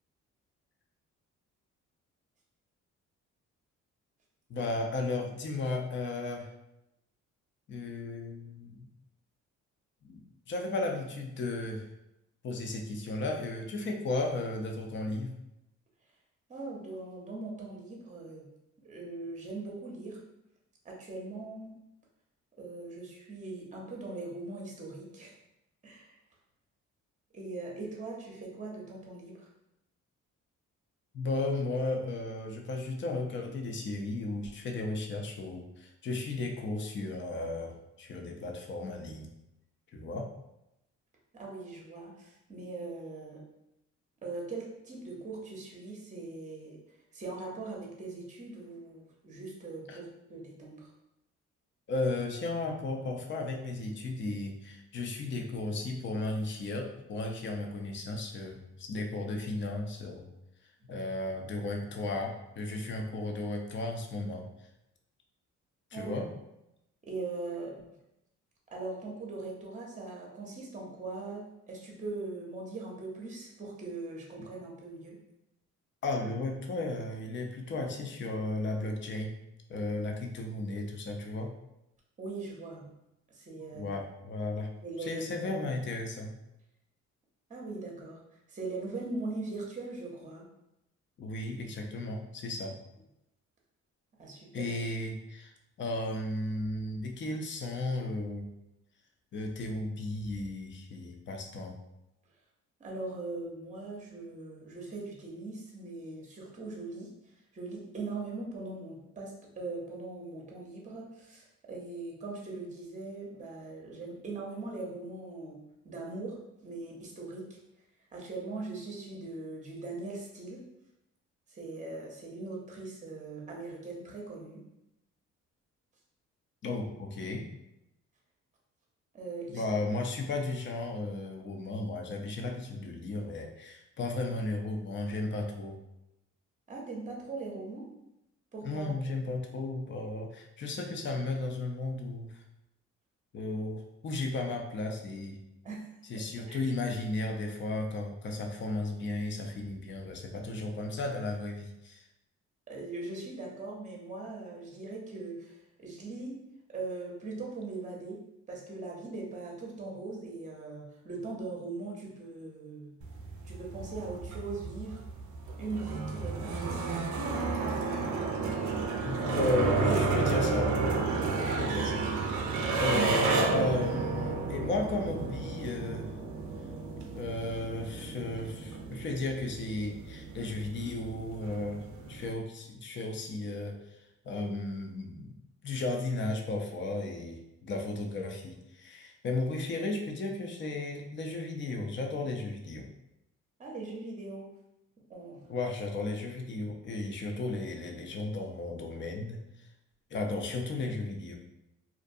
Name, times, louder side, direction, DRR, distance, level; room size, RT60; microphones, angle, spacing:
voice 1, 4.5-6.5 7.7-8.9 10.0-11.9 12.4-15.4 31.1-37.7 38.0-39.3 39.9-40.3 49.9-50.0 51.9-60.2 60.9-64.4 65.9-66.3 76.0-79.3 79.7-81.5 83.7-84.7 85.1-86.3 91.2-92.7 94.5-95.5 95.8-98.5 99.3-101.7 126.6-127.4 129.5-135.8 138.6-142.4 143.3-145.4 146.1-152.0 169.0-170.7 171.5-172.5 172.8-176.1 177.1-184.0 184.3-185.3 185.6-192.9 195.5-199.4 200.1-201.4, left 2 dB, 40° left, 2 dB, 0.5 m, -34 dB
voice 2, 16.5-18.4 18.8-20.2 20.8-21.7 22.6-25.4 25.8-26.2 27.3-29.5 41.3-43.4 44.2-46.8 47.1-50.9 65.9-66.2 67.0-67.8 68.7-75.2 82.2-82.9 83.3-84.0 84.8-85.5 87.5-88.2 88.5-90.4 94.2-94.7 102.8-107.1 107.5-116.4 116.6-117.6 118.1-120.6 121.5-124.6 129.1-129.6 136.7-137.9 138.5-138.9 145.6-145.9 146.4-146.6 152.7-156.4 156.7-158.2 158.5-162.9 163.4-165.0 165.6-167.1 167.5-168.0 168.2-168.8 169.2-169.5 170.1-170.2 171.3-171.6 193.6-194.5 195.1-195.4, right 3 dB, 25° right, -2 dB, 0.7 m, -40 dB
sound 1, 163.0-182.3, right 3 dB, 75° right, 0.5 m, -32 dB
2.5 x 2.2 x 2.6 m, 0.86 s
cardioid pair, 90°, 30 cm